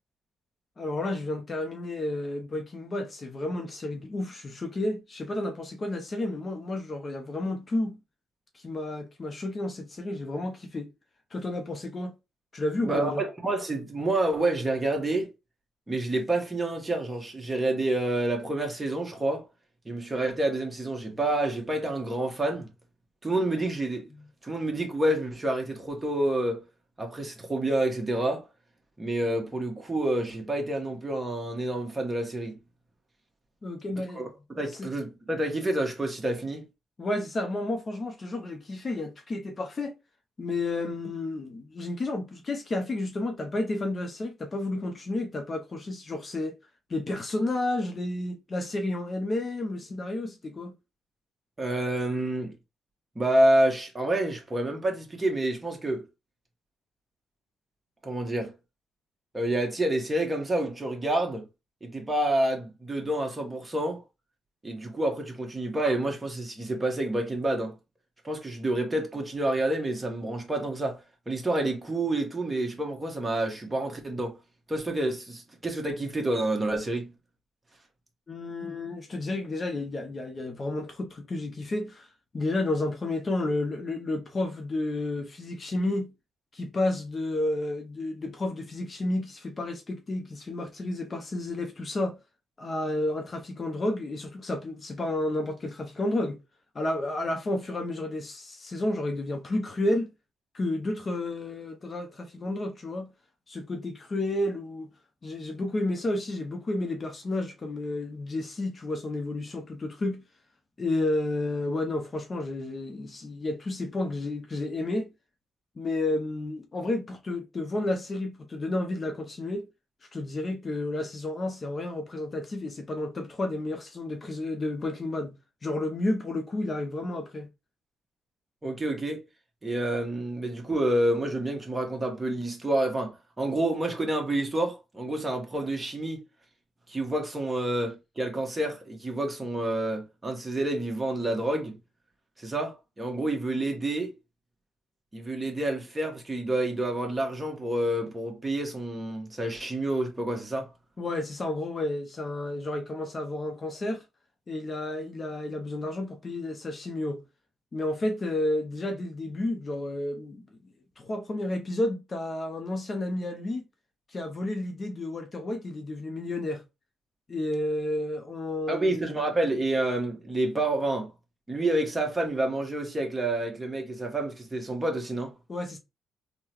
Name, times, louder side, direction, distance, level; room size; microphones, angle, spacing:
voice 1, 0.8-8.0 8.5-10.9 11.3-12.1 12.5-13.2 33.6-34.2 34.7-34.9 37.0-39.9 40.4-46.6 46.9-50.7 78.3-82.1 82.3-86.1 86.5-92.2 92.6-96.4 96.7-100.1 100.5-103.1 103.5-104.9 105.2-110.2 110.8-115.1 115.8-119.7 120.1-127.5 151.0-154.0 154.5-157.2 157.7-160.6 161.0-163.6 164.1-166.6 167.3-169.2 175.5-175.8, left 2 dB, 35° left, 0.6 m, -31 dB
voice 2, 12.8-15.3 15.9-19.5 19.8-22.7 23.2-24.1 24.4-26.6 27.0-28.4 29.0-32.6 34.2-36.7 51.6-52.5 53.1-56.0 58.0-58.5 59.3-61.4 61.8-64.0 64.6-67.8 68.2-74.4 74.7-77.1 128.6-129.2 129.6-136.2 136.9-141.8 142.4-144.1 145.1-150.7 168.7-171.1 171.5-175.3, right 1 dB, 20° right, 1.1 m, -28 dB
3.6 x 2.1 x 3.0 m
cardioid pair, 90°, 0 cm